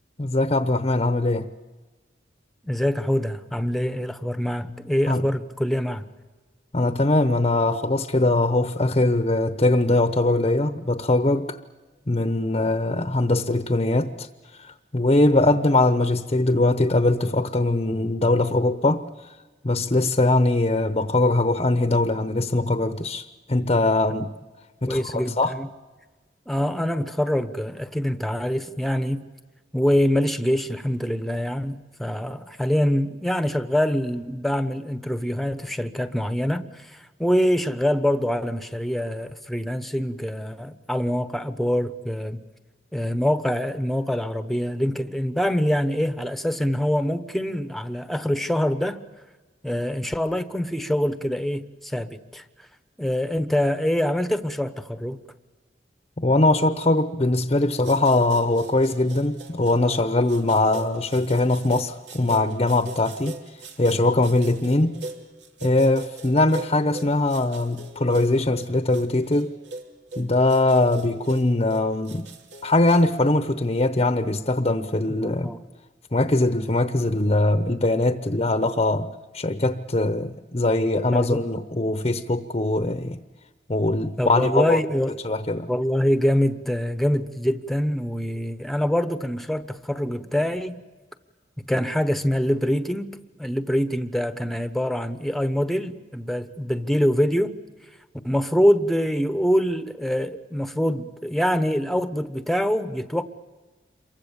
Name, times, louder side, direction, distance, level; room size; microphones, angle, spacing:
voice 1, 0.2-1.5 5.1-5.2 6.7-11.6 12.1-14.3 14.5-19.3 19.6-24.3 24.8-25.6 56.2-63.4 63.8-65.0 65.6-69.5 70.2-72.3 72.6-75.5 76.1-83.2 83.7-84.8 85.2-85.7, left 2 dB, 35° left, 0.9 m, -21 dB
voice 2, 2.6-6.0 24.9-25.7 26.5-29.3 29.7-42.4 42.9-49.0 49.6-52.4 53.0-55.2 75.2-75.6 81.1-81.4 84.2-85.1 85.7-90.8 91.6-93.1 93.4-97.6 98.2-103.2, equal, ahead, 1.1 m, -24 dB
sound 1, 57.8-73.0, right 2 dB, 85° right, 2.9 m, -40 dB
28.0 x 23.5 x 7.2 m
head